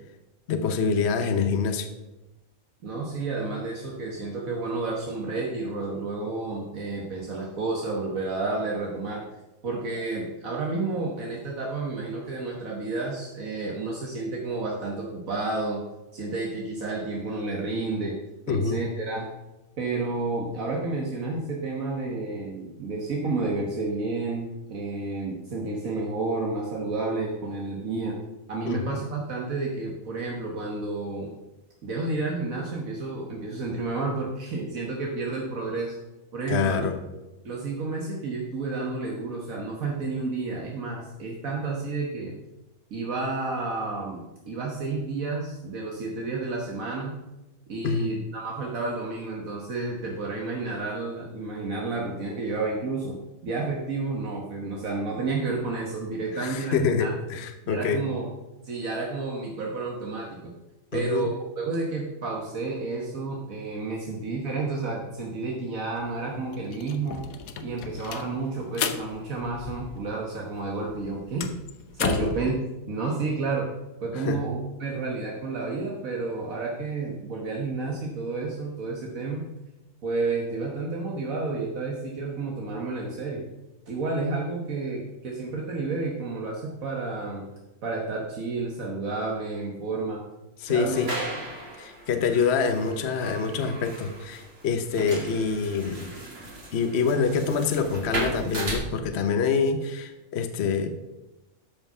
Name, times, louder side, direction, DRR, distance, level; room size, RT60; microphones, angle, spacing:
voice 1, 0.5-1.9 18.5-18.8 28.6-28.8 36.5-37.0 47.8-48.1 56.3-58.0 60.9-61.3 72.1-72.3 74.2-74.4 90.6-91.1 91.8-96.1 96.7-100.9, left 5 dB, 50° left, 8 dB, 1.1 m, -26 dB
voice 2, 2.8-9.2 9.6-15.8 16.1-18.2 18.5-19.3 19.8-28.2 28.5-31.3 31.8-35.9 36.3-36.9 37.5-42.3 42.9-47.1 47.7-53.2 53.4-57.1 57.7-58.3 58.6-60.5 60.9-67.3 67.6-71.5 71.9-72.5 72.9-73.7 74.0-79.4 80.0-83.5 83.9-87.5 87.8-90.2 90.7-91.0, right 3 dB, 70° right, -1 dB, 1.7 m, -30 dB
sound 1, 66.0-66.1 66.3-70.3 70.5-72.5, left 7 dB, 75° left, 1.3 m, -33 dB
sound 2, 90.6-98.8, right 2 dB, 45° right, 2.3 m, -36 dB
12.5 x 5.6 x 5.5 m, 1.0 s
omnidirectional pair, 1.5 m